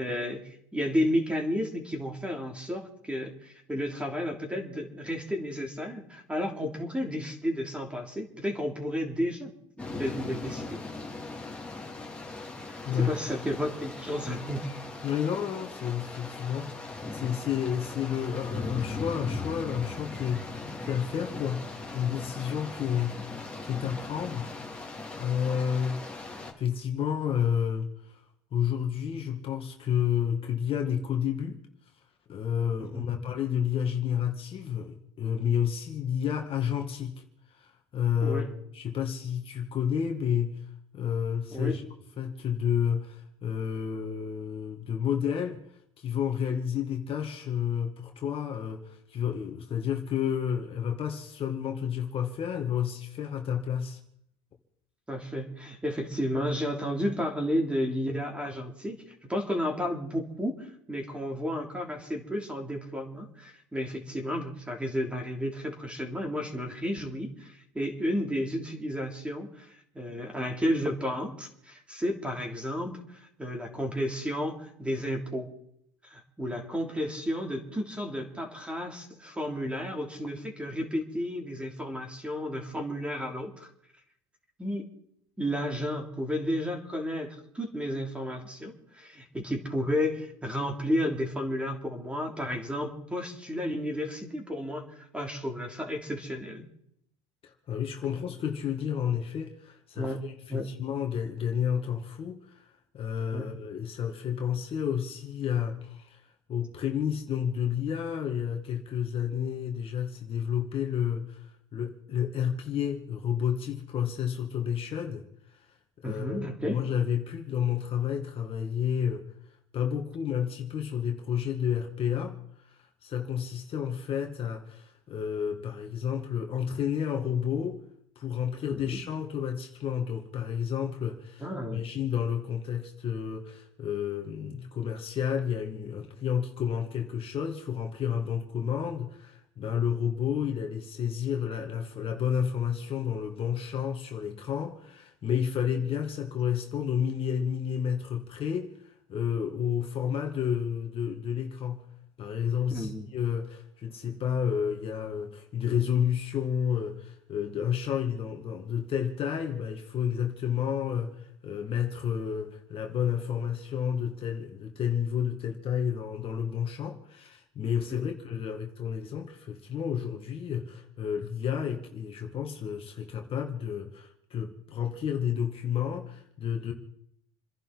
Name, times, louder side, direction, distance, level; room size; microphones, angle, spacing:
voice 1, 0.0-9.5 9.9-10.8 12.7-14.7 32.8-33.0 38.2-38.5 41.5-41.8 55.1-59.0 59.3-75.5 76.0-83.7 84.6-84.9 85.4-96.7 99.9-100.2 100.5-100.7 103.3-103.5 116.0-116.8 128.7-129.0 131.4-131.8 152.7-153.1 167.9-168.0, equal, 5° right, 3.3 m, -32 dB
sound 1, 9.8-26.5, left 3 dB, 10° left, 3.0 m, -39 dB
voice 2, 12.8-13.2 15.0-21.7 21.9-23.2 23.6-24.5 25.2-26.0 26.6-27.9 28.5-31.6 32.3-37.2 37.6-38.5 38.7-40.6 40.9-41.8 42.2-45.6 46.0-54.0 97.7-102.6 102.9-106.2 106.5-115.3 116.0-119.3 119.7-122.4 122.7-127.8 128.2-131.4 131.7-151.9 152.2-176.7, left 8 dB, 40° left, 2.0 m, -30 dB
28.5 x 11.0 x 4.2 m
supercardioid pair, 115°, 15 cm